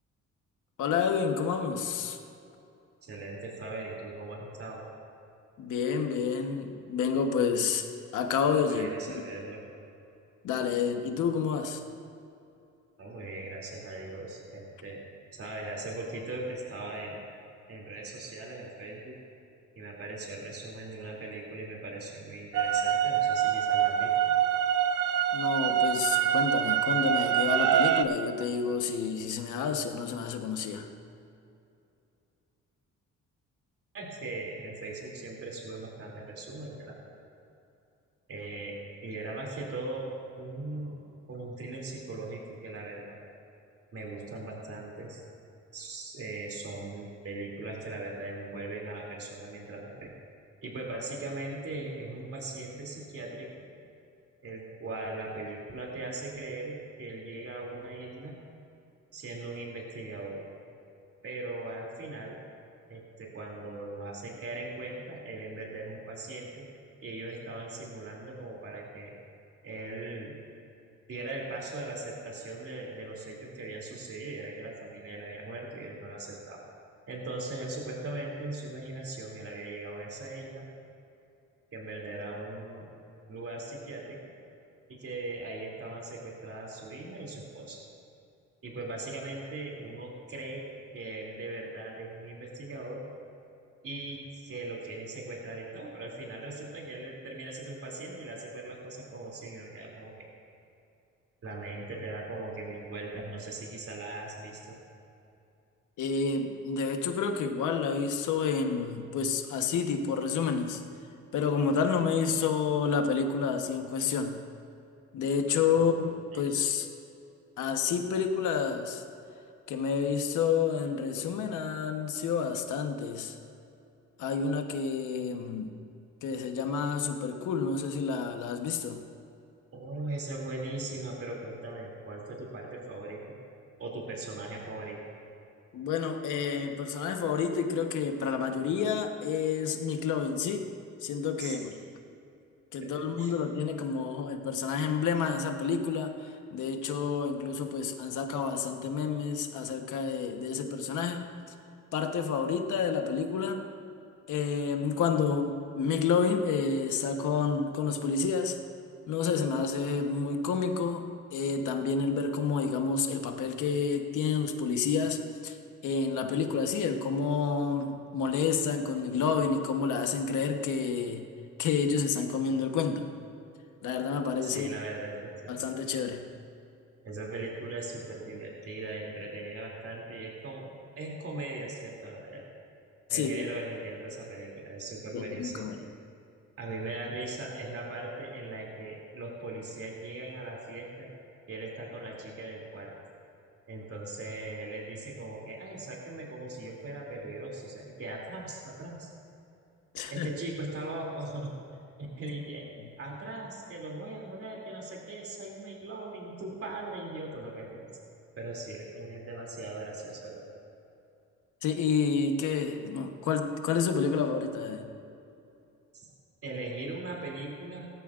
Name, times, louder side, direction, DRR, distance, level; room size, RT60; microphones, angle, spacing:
voice 1, 0.8-2.2 5.6-8.9 10.4-11.8 25.3-30.9 106.0-110.8 111.3-114.4 115.1-116.9 117.6-119.0 119.7-123.4 124.2-125.8 126.2-129.0 135.7-140.7 141.0-141.7 142.7-151.4 151.9-153.7 154.3-158.6 159.1-165.6 165.8-171.3 171.6-173.1 173.8-174.7 175.5-176.3 183.1-183.5 185.1-185.8 199.9-200.3 202.8-202.9 211.6-214.9, left 6 dB, 80° left, 6 dB, 1.1 m, -29 dB
voice 2, 3.0-4.8 8.7-9.6 13.0-15.0 15.3-17.1 17.7-19.2 19.8-24.3 33.9-36.9 38.3-40.1 40.4-41.0 41.3-43.2 43.9-45.2 45.7-50.1 50.6-53.5 54.4-58.3 59.1-60.4 61.2-62.4 62.9-66.7 67.0-69.1 69.6-70.4 71.1-76.6 77.1-80.7 81.7-82.9 83.3-84.3 84.9-87.8 88.6-90.6 90.9-93.0 93.8-100.1 101.4-104.8 115.7-115.8 116.3-116.4 129.7-133.2 133.8-135.0 141.4-141.7 142.8-143.3 174.4-175.6 177.0-182.4 183.1-185.7 186.6-191.1 191.5-192.9 193.7-199.1 200.1-201.5 202.2-202.7 203.0-207.9 208.4-210.5 215.9-216.1 216.4-217.9, right 2 dB, 50° right, -2 dB, 2.8 m, -39 dB
sound 1, 22.5-28.0, right 9 dB, 85° right, 0.6 m, -25 dB
17.5 x 13.5 x 2.5 m, 2.7 s
cardioid pair, 90°, 30 cm